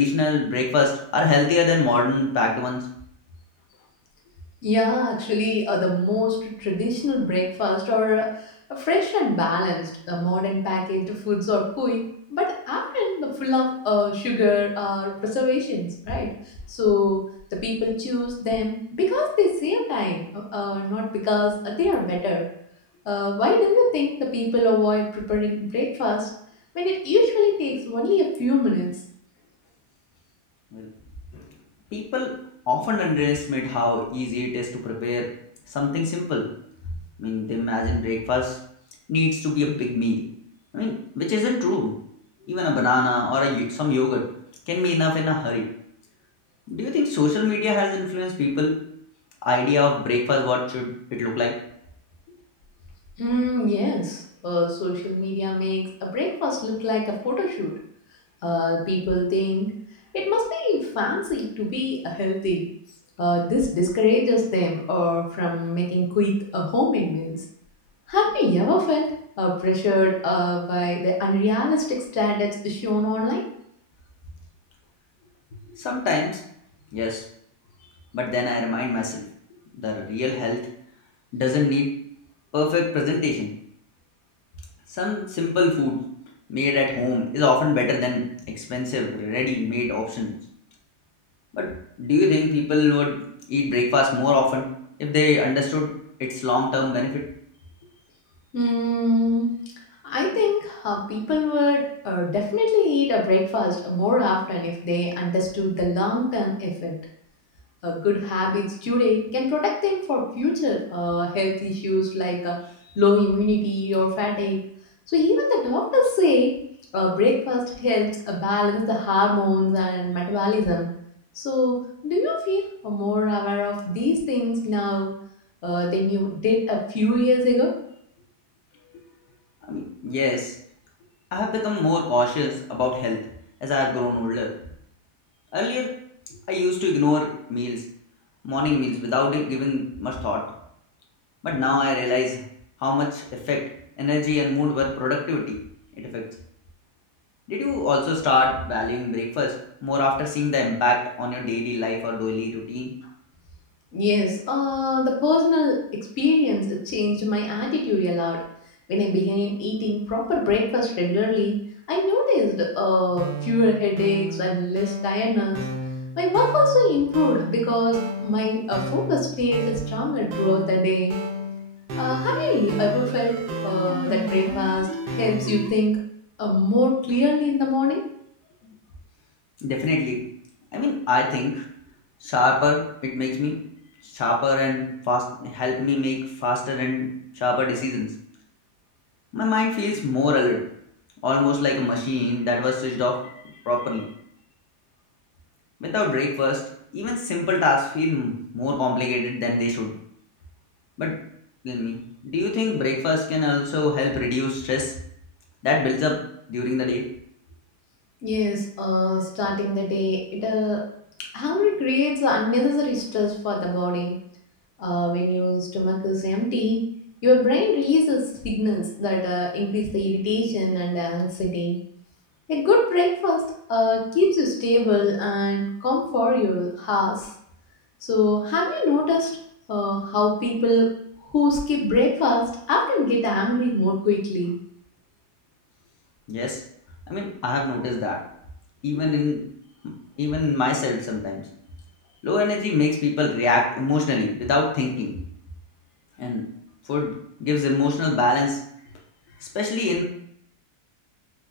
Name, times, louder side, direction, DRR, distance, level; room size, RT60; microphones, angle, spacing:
voice 1, 0.0-2.9 30.7-30.9 31.3-31.4 31.9-32.4 32.7-35.3 35.7-36.5 37.2-38.6 39.1-40.3 40.7-42.0 42.5-44.3 44.7-45.7 46.7-48.8 49.4-51.6 75.8-76.4 76.9-77.2 78.1-79.3 79.8-80.7 81.3-82.0 82.5-83.5 84.9-86.0 86.5-90.3 91.5-91.7 92.0-94.7 95.0-97.3 129.7-130.5 131.3-133.3 133.6-134.6 135.5-135.9 136.5-137.8 138.4-140.5 141.4-142.4 142.8-143.7 144.0-145.7 146.0-146.3 147.5-152.9 179.6-180.3 180.7-181.7 182.2-183.6 184.0-188.1 189.3-190.7 191.2-193.2 193.7-194.1 195.8-196.6 196.9-200.0 201.0-201.2 201.6-204.9 205.6-206.2 206.5-207.1 236.3-236.6 237.1-238.2 238.8-239.5 239.8-241.5 242.2-245.2 246.2-246.5 246.9-248.6 249.5-250.0, left 3 dB, 85° left, 1 dB, 1.2 m, -23 dB
voice 2, 4.6-16.3 16.7-17.2 17.5-22.5 23.1-26.3 26.7-28.9 53.2-57.7 58.4-59.7 60.1-62.7 63.2-67.4 68.1-73.4 98.5-99.6 100.0-106.9 107.8-112.6 113.0-114.6 115.1-116.6 116.9-120.9 121.4-125.1 125.6-127.8 153.9-155.9 156.2-158.4 158.9-161.6 161.9-165.6 166.2-171.1 172.0-176.0 176.4-178.1 208.2-210.9 211.3-214.2 214.8-216.9 217.2-221.8 222.5-227.3 228.0-229.4 229.7-230.9 231.2-234.6 238.9-239.0, left 2 dB, 60° left, 0 dB, 0.9 m, -23 dB
sound 1, 163.1-175.7, right 1 dB, 85° right, 1.2 m, -31 dB
4.3 x 2.1 x 2.3 m, 0.69 s
omnidirectional pair, 1.7 m